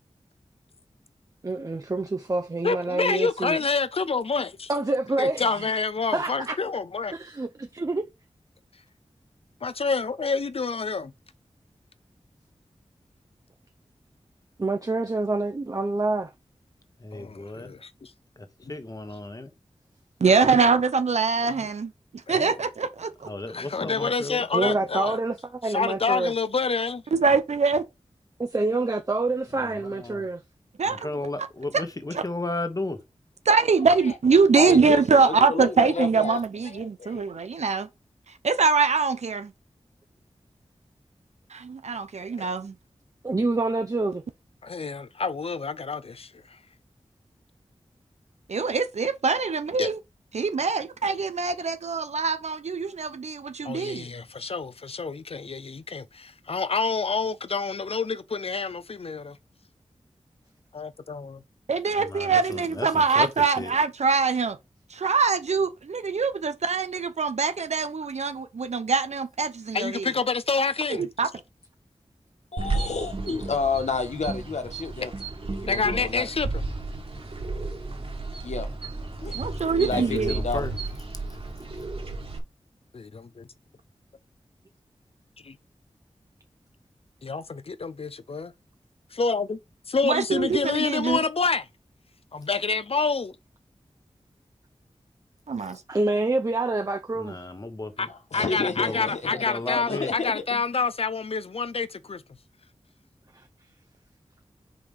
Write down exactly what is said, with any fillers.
Mm-mm, from too far from here. You man, man you crazy ass. Come on, man. I'm just playing. Dumb ass motherfucker. Come on, man. My trash, what the hell you doing on here? My trash is on the on the live. Hey, good. That's a big one on, ain't it? Yeah, and I was on the live and. Oh, that, what's oh, that what they said? Oh, that, got thrown uh, in the fire. Shot a dog and little buddy, ain't it? You say, yeah. He said you don't got thrown in the fire in my trail. What, what, she, what your line doing? Say, they, you did get into an altercation. Your mama did get into it. Like, you know, it's all right. I don't care. I don't care, you know. You was on that children. Yeah, I would, but I got out that shit. It, it's it's funny to me. Yeah. He mad. You can't get mad at that girl live on you. You never did what you oh, did. Yeah, for sure, for sure. You can't. Yeah, yeah, you can't. I don't. I don't. I don't condone no, no nigga putting their hand on no female though. I don't condone. And then see how these niggas talking about I tried. I tried him. Tried you, nigga. You was the same nigga from back in the day when we were younger with them goddamn patches in hey, your you can head. Pick up at the store, Hakeem. Uh, nah, you gotta, you gotta ship them. They got net that shipping. Yeah. I'm sure you like fifteen dollars. Yeah, I'm finna get them bitches, boy. Florida, Florida, see me get me in the morning, boy. I'm back in that bowl. Man, he'll be out of there by crew. Nah, my boy. I, I got a, I got a, I got a thousand, I got a thousand dollars. Say I won't miss one day to Christmas.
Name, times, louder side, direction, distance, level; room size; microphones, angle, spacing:
voice 1, 1.4-3.6 4.7-5.7 6.1-6.5 7.1-8.1 14.6-16.3 24.5-26.3 28.4-30.4 43.2-44.2 95.9-97.4 103.3-103.5, right 2 dB, 30° right, 0.7 m, -27 dB
voice 2, 2.6-4.7 5.2-7.1 9.6-11.1 17.1-18.1 21.6-21.7 22.3-22.6 23.5-25.2 25.7-27.0 44.6-46.6 49.8-49.9 53.6-59.4 60.7-61.3 69.7-71.1 75.7-76.6 82.9-83.5 87.2-88.5 89.1-89.6 89.9-91.6 92.3-93.3 98.0-98.1 98.3-102.2, left 4 dB, 60° left, 0.7 m, -28 dB
voice 3, 17.0-17.7 18.4-19.5 23.2-24.7 29.6-30.2 30.9-33.0 62.0-63.3 63.6-63.7 79.9-80.7 97.1-100.1, left 2 dB, 30° left, 1.3 m, -34 dB
voice 4, 20.2-21.9 22.3-23.3 27.1-27.8 30.8-31.1 32.1-32.2 33.5-37.9 38.4-39.5 41.5-42.7 48.5-49.9 50.3-54.1 61.7-64.6 64.9-70.1 70.9-71.3 79.3-80.3 90.0-91.2 95.5-95.8, right 4 dB, 75° right, 0.7 m, -23 dB
voice 5, 34.6-36.4 36.7-37.2 72.5-75.1 75.6-76.3 78.4-78.7 79.2-79.4 79.8-80.7 98.1-99.5 99.9-100.6, left 4 dB, 85° left, 1.3 m, -30 dB
sound 1, 72.6-82.4, right 3 dB, 55° right, 2.1 m, -33 dB
5.1 x 4.9 x 5.4 m
wide cardioid pair, 95°, 11 cm